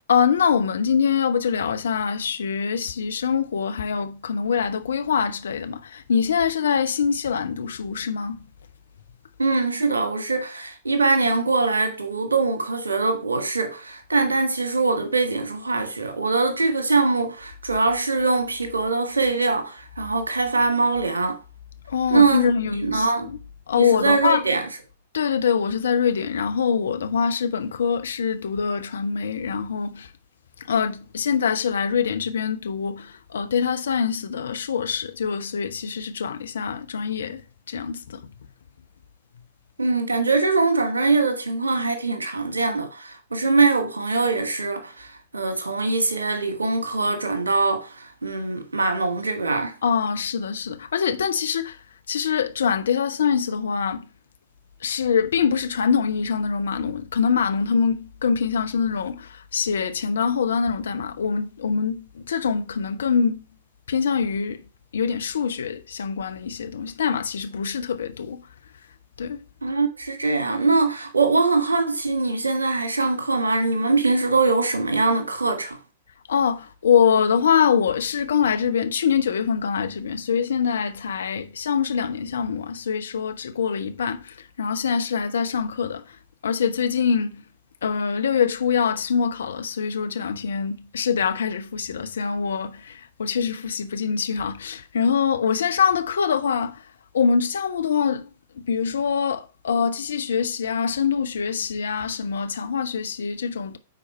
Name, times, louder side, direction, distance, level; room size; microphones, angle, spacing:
voice 1, 0.1-8.5 21.9-23.4 23.7-24.5 25.1-30.1 30.6-38.3 49.8-54.1 54.8-63.5 63.9-64.6 64.9-68.4 69.2-69.4 76.3-86.2 86.4-87.4 87.8-96.9 97.1-98.3 98.5-103.8, left 6 dB, 65° left, 0.8 m, -24 dB
voice 2, 9.4-21.4 22.1-22.5 22.8-23.3 23.8-24.6 39.8-49.7 69.6-75.8, right 3 dB, 75° right, 1.4 m, -22 dB
9.4 x 4.2 x 4.3 m
figure-of-eight pair, 105°, 0 cm